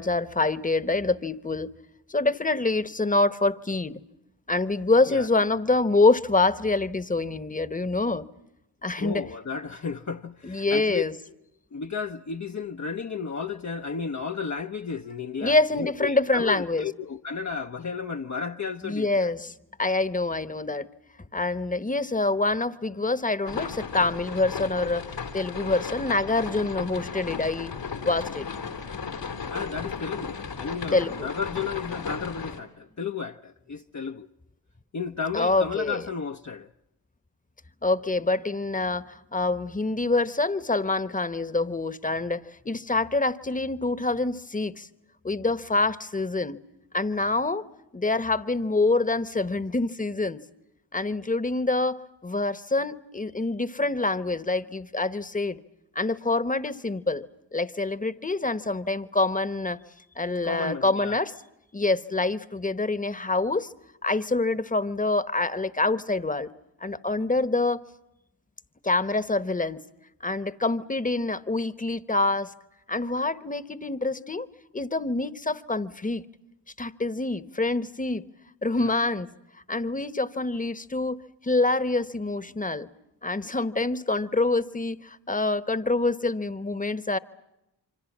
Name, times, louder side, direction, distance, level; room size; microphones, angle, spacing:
voice 1, 0.0-1.7 2.1-4.0 4.5-8.2 8.8-9.2 10.4-11.1 15.4-16.8 18.8-19.5 19.8-20.9 21.3-25.1 25.3-27.7 28.0-28.5 30.9-31.3 35.3-36.0 37.8-44.9 45.2-46.6 46.9-47.6 47.9-50.4 50.9-55.6 55.9-57.2 57.5-59.8 60.2-61.3 61.7-63.7 64.0-66.5 66.8-67.8 68.8-69.8 70.2-72.5 72.9-74.5 74.7-76.2 76.8-78.2 78.6-79.3 79.7-82.9 83.2-87.2, left 3 dB, 20° left, 1.1 m, -26 dB
voice 2, 9.0-11.0 11.7-19.3 29.5-34.3 34.9-36.7 60.4-61.2 78.8-79.0, left 5 dB, 40° left, 0.9 m, -33 dB
sound 1, 23.5-32.6, left 5 dB, 85° left, 3.1 m, -35 dB
27.0 x 25.0 x 7.3 m
cardioid pair, 40°, 43 cm